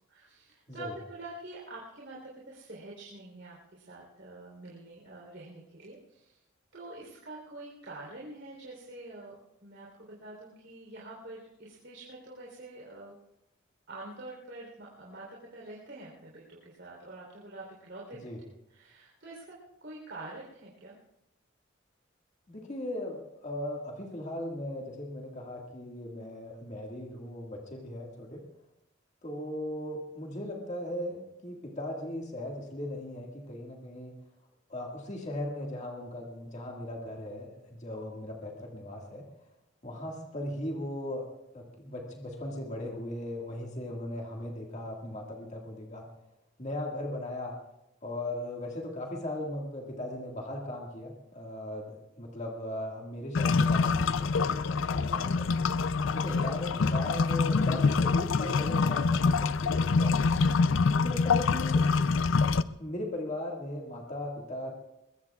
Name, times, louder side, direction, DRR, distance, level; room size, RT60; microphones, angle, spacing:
voice 1, 0.1-6.4 6.7-13.2 13.9-18.3 18.7-21.0 56.3-56.4, right 2 dB, 60° right, -4 dB, 3.7 m, -46 dB
voice 2, 22.5-28.4 29.2-34.2 34.7-39.3 39.8-41.3 41.5-46.1 46.6-47.6 48.0-55.5 56.1-60.4 60.9-61.9 62.8-64.7, left 1 dB, 35° left, -1 dB, 2.0 m, -38 dB
Water Draining, 53.3-62.6, left 4 dB, 80° left, 0.5 m, -26 dB
22.5 x 22.0 x 2.4 m, 0.88 s
head